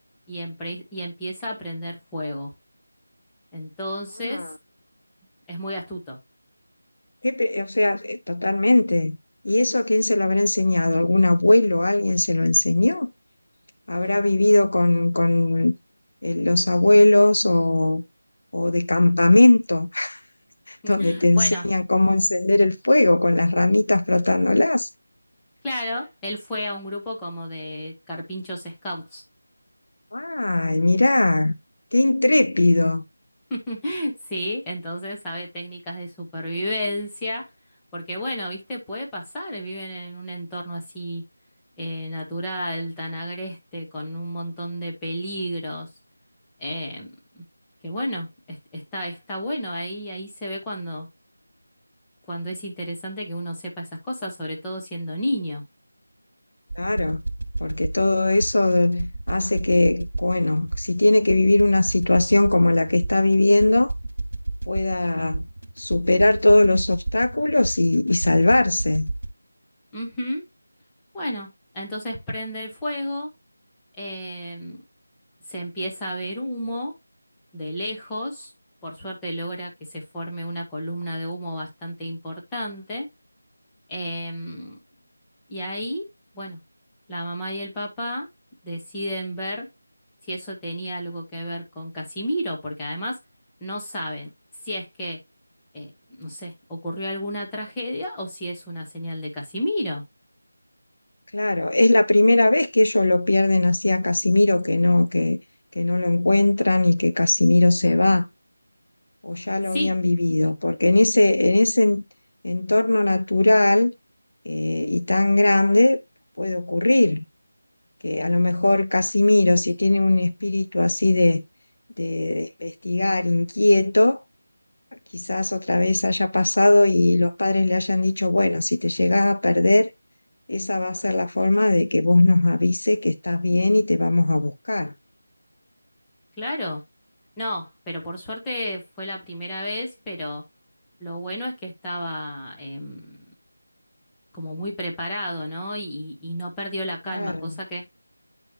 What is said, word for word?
y, empre- y empieza a prender fuego. Ah, Entonces, es muy astuto. qué pe- o sea, eh, totalmente. ¿Y eso a quién se lo habrá enseñado? ¿Algún abuelo? ¿Alguien se lo enseñó? ¿Habrá vivido con, con eh, los abuelos o, o de campamento, donde te Bueno, enseñan cómo encender el fuego con las ramitas frotándolas? claro, él fue a un grupo como de carpinchos scouts. Ay, mirá, qué intrépido. Sí, entonces sabe técnicas de supervivencia, porque bueno, viste, puede pasar, viven en un entorno así eh, natural, tan agreste, con un montón de peligros, eh, que bueno, es- está, está bueno, ahí, ahí se ve cuando, cuando es interesante que uno sepa esas cosas, sobre todo siendo niño. Claro, porque todo eso de- hace que, bueno, si tiene que vivir una situación como la que está viviendo, pueda superar todos los obstáculos y, y salvarse. Ujú. Bueno, entonces prende el fuego, em, se empieza a ver humo de lejos, por suerte logra que se forme una columna de humo bastante importante, em, y ahí, bueno, la mamá y el papá deciden ver si eso tenía algo que ver con Casimiro, porque además no saben si es que, eh, no sé, ocurrió alguna tragedia o si es una señal de Casimiro. Claro, es la primera vez que ellos lo pierden así a Casimiro, que no, que, que no lo encuentran y que Casimiro se va, o ya lo habían Sí. vivido, porque en ese, en ese en- entorno natural eh, y tan grande puede ocurrir que a lo mejor Casimiro, si tiene un espíritu así de, de, de investigar, inquieto, quizás otra vez haya pasado y los padres le hayan dicho, bueno, si te llegas a perder, esa va a ser la forma de que vos nos avise que estás bien y te vamos a buscar. Claro, no, pero por suerte fue la primera vez, pero lo bueno es que estaba em, como muy preparado, ¿no? Y, y no perdió la calma, Claro, cosa que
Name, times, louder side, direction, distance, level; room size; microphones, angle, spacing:
voice 1, 0.3-2.5 3.5-4.5 5.5-6.2 21.0-21.6 25.6-29.2 33.5-37.5 37.9-41.2 41.8-45.9 46.6-47.1 47.3-47.4 47.8-51.1 52.3-55.6 69.9-70.4 71.1-71.5 71.7-73.3 74.0-74.8 75.5-76.9 77.5-78.5 78.8-83.1 83.9-84.8 85.5-86.1 86.3-86.6 87.1-88.3 88.6-89.7 90.3-93.2 93.6-94.3 94.6-95.2 95.7-95.9 96.2-100.0 109.7-109.9 136.4-136.8 137.4-140.4 141.0-143.2 144.3-147.8, equal, 5° left, 0.9 m, -31 dB
voice 2, 7.2-9.2 9.4-13.1 13.9-15.7 16.2-18.0 18.5-20.2 20.7-24.9 30.1-31.6 31.9-33.0 56.8-57.2 57.6-63.9 64.7-65.5 65.8-69.1 101.3-105.4 105.8-108.3 109.2-112.0 112.4-113.9 114.5-116.0 116.4-117.2 118.0-121.4 122.0-124.2 125.1-129.9 130.5-134.9 147.1-147.5, left 2 dB, 45° left, 0.6 m, -19 dB
sound 1, 56.7-69.3, right 2 dB, 50° right, 1.4 m, -31 dB
9.8 x 4.9 x 2.7 m
figure-of-eight pair, 180°, 0 cm